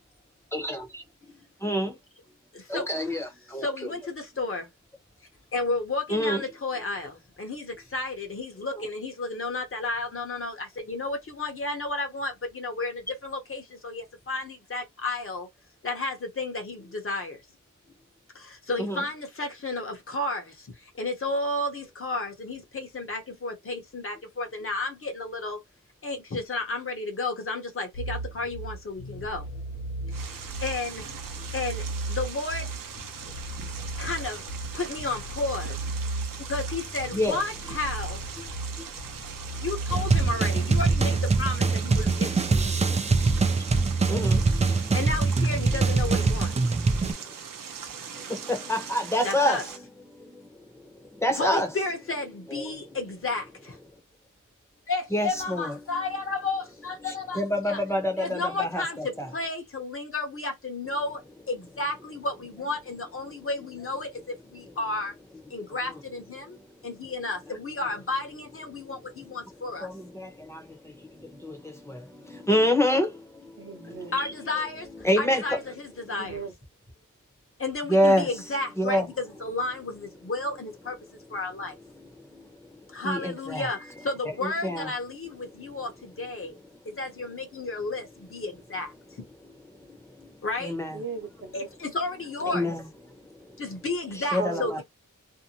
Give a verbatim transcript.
Okay. Mm-hmm. So, okay, yeah. So we went to the store, and we're walking mm-hmm. down the toy aisle, and he's excited, and he's looking, and he's looking, no, not that aisle, no, no, no. I said, you know what you want? Yeah, I know what I want, but, you know, we're in a different location, so he has to find the exact aisle that has the thing that he desires. So he mm-hmm. finds the section of, of cars, and it's all these cars, and he's pacing back and forth, pacing back and forth, and now I'm getting a little anxious, and I'm ready to go, because I'm just like, pick out the car you want so we can go. And and the Lord kind of put me on pause, because he said, yeah. watch how you told him already. You already made the promise that you would have given. Mm-hmm. And now he's here and he doesn't know what he wants. That's, That's us. us. That's Holy us. Holy Spirit said, be exact. Yes, Lord. There's no more time to play, to linger. We have to know exactly what we want, and the only way we know it is if we are engrafted in Him and He in us. If we are abiding in Him, we want what He wants for us. And I'll just say you can do it this way. Mm-hmm. Our desires, Amen. Our desires are His desires. And then we yes. can be exact, yes. right? Because it's aligned with His will and His purposes for our life. Hallelujah. Exact. So the exact. word that I leave with you all today is, as you're making your list, be exact. Right? Amen. It's, it's already yours. Amen. Just be exact. So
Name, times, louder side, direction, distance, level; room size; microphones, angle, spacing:
voice 1, 0.5-0.8 1.6-1.9 2.7-3.3 3.5-3.9 6.1-6.4 18.8-19.0 37.1-37.4 44.1-44.4 45.1-45.2 48.5-49.6 51.2-51.7 52.6-52.7 55.1-55.8 57.3-59.3 69.8-69.9 71.5-71.6 72.5-73.1 74.2-74.3 75.0-75.4 77.9-78.3 78.8-79.1 83.0-83.7 84.4-84.9 90.6-91.0 92.5-92.9 94.3-94.8, equal, 10° left, 0.8 m, -25 dB
voice 2, 2.5-3.1 3.6-4.7 5.5-15.5 15.8-17.4 18.3-25.6 26.0-29.5 30.1-31.1 31.5-32.7 34.0-34.5 34.7-35.9 36.4-38.2 39.6-42.7 44.9-46.5 49.2-49.6 51.3-53.8 54.9-57.8 58.2-65.1 65.5-66.6 66.8-69.9 74.1-74.9 75.2-76.5 77.6-81.0 81.3-81.8 82.9-86.6 86.8-88.9 90.4-90.8 91.5-92.7 93.6-94.8, left 3 dB, 40° left, 0.9 m, -32 dB
sound 1, 27.9-40.5, right 2 dB, 80° left, 0.9 m, -36 dB
sound 2, 30.1-49.8, right 7 dB, 85° right, 0.7 m, -41 dB
sound 3, 39.9-47.1, right 4 dB, 20° right, 0.3 m, -23 dB
voice 3, 73.6-74.2 76.1-76.5 90.9-91.7 92.4-92.5 94.4-94.7, right 5 dB, 40° right, 0.9 m, -36 dB
2.6 x 2.1 x 2.7 m
wide cardioid pair, 180°, 32 cm